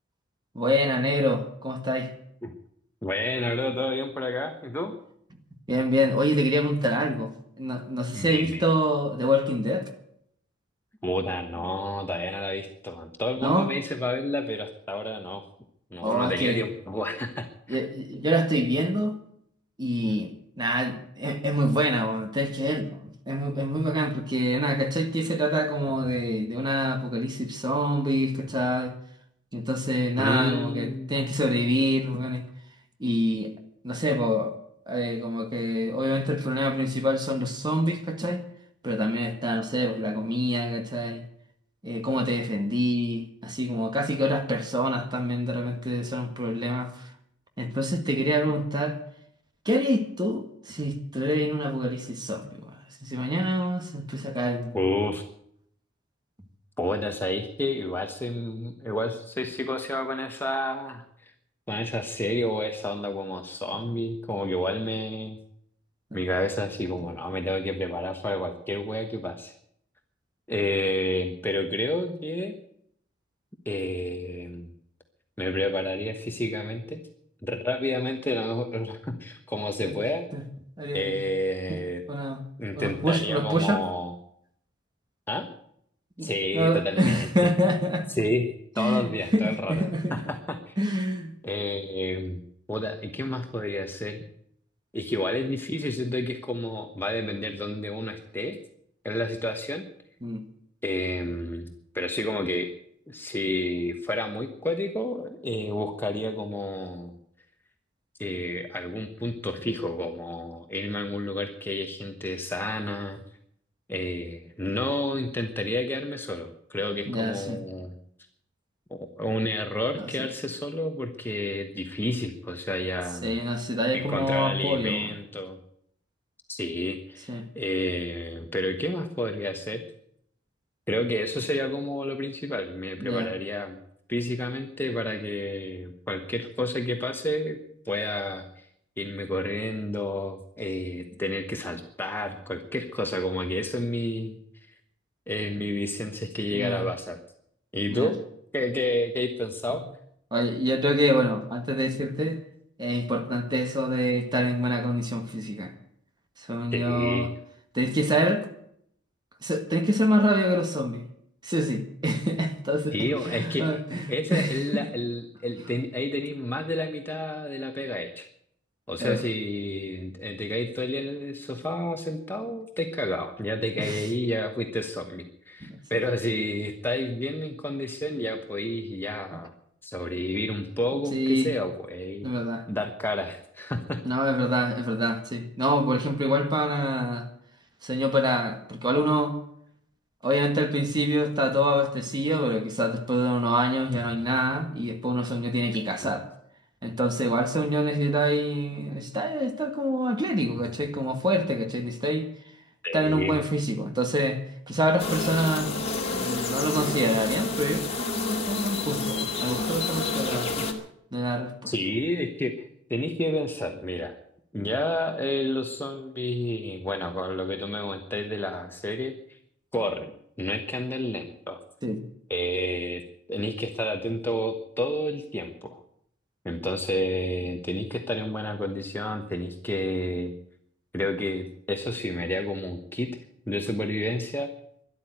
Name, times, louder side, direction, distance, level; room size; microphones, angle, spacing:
voice 1, 0.6-2.1 5.7-9.9 13.4-13.7 16.0-16.6 17.7-19.2 19.8-20.3 20.6-28.9 29.5-32.5 33.0-33.5 33.8-34.5 34.9-38.4 38.8-41.2 41.8-47.1 47.6-49.0 49.7-54.8 79.8-79.9 80.3-80.4 80.8-81.2 81.7-81.8 82.1-82.4 82.7-83.8 86.2-88.1 88.8-90.1 90.8-91.3 100.2-100.4 117.1-117.6 120.0-120.1 123.2-125.1 127.3-127.5 133.0-133.3 146.5-146.8 147.9-148.1 150.3-152.4 152.8-155.7 156.4-157.3 157.7-158.5 159.4-161.0 161.4-164.6 169.0-169.2 173.8-174.0 175.6-175.8 181.1-181.5 182.2-182.6 184.1-187.3 187.8-189.3 190.2-196.3 196.8-202.3 202.9-205.7 206.0-210.5 211.1-211.7 221.8-222.1, equal, 20° right, 1.7 m, -26 dB
voice 2, 3.0-4.9 8.1-8.6 11.0-15.4 15.9-17.8 20.0-20.1 30.2-31.3 54.7-55.2 56.8-61.0 61.7-65.4 66.1-69.5 70.5-72.5 73.6-74.7 75.4-77.0 77.4-80.3 80.9-82.0 82.6-84.1 85.3-85.5 86.2-87.3 88.1-89.8 90.1-90.7 91.4-92.4 92.7-94.2 94.9-98.6 99.0-99.8 100.8-102.7 103.1-107.2 108.2-113.2 113.9-118.0 118.9-123.4 123.9-125.6 126.5-129.9 130.9-133.8 134.1-137.6 137.8-138.5 139.0-144.4 145.3-147.2 147.7-148.2 148.5-149.8 156.7-157.3 162.9-163.7 164.1-168.3 168.9-179.5 179.8-182.3 182.7-184.0 196.0-196.1 202.8-203.3 210.6-210.7 211.7-212.5 212.9-214.1 214.5-219.1 219.7-221.6 222.3-223.0 223.3-225.8 226.4-230.3 230.9-233.2 233.5-234.5, left 1 dB, 10° left, 1.2 m, -30 dB
sound 1, 205.0-210.7, left 3 dB, 30° left, 2.2 m, -29 dB
13.0 x 11.5 x 9.1 m
head